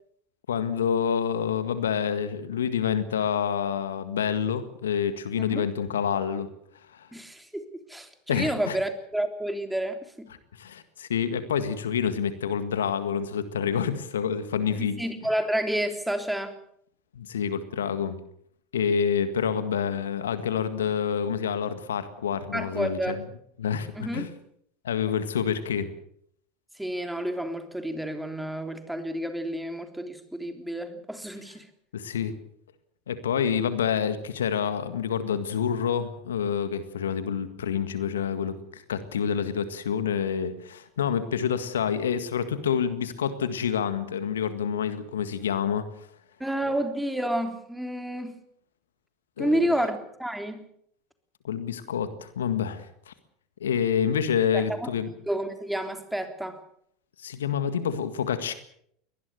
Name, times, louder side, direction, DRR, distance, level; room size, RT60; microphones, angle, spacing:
voice 1, 0.5-6.5 6.9-7.1 8.3-8.8 10.6-15.0 17.1-18.2 18.7-23.2 23.6-24.3 24.8-25.9 31.9-32.3 33.1-45.9 49.4-49.5 51.4-53.1 53.6-55.1 57.2-58.5, left 7 dB, 75° left, 11 dB, 1.8 m, -28 dB
voice 2, 7.1-10.3 14.8-16.6 22.5-23.2 23.9-24.3 26.7-31.7 46.4-48.4 49.4-50.6 54.5-54.9 55.3-56.6, right 1 dB, 5° right, 6 dB, 3.5 m, -30 dB
22.5 x 19.5 x 6.8 m, 0.69 s
figure-of-eight pair, 75°, 0 cm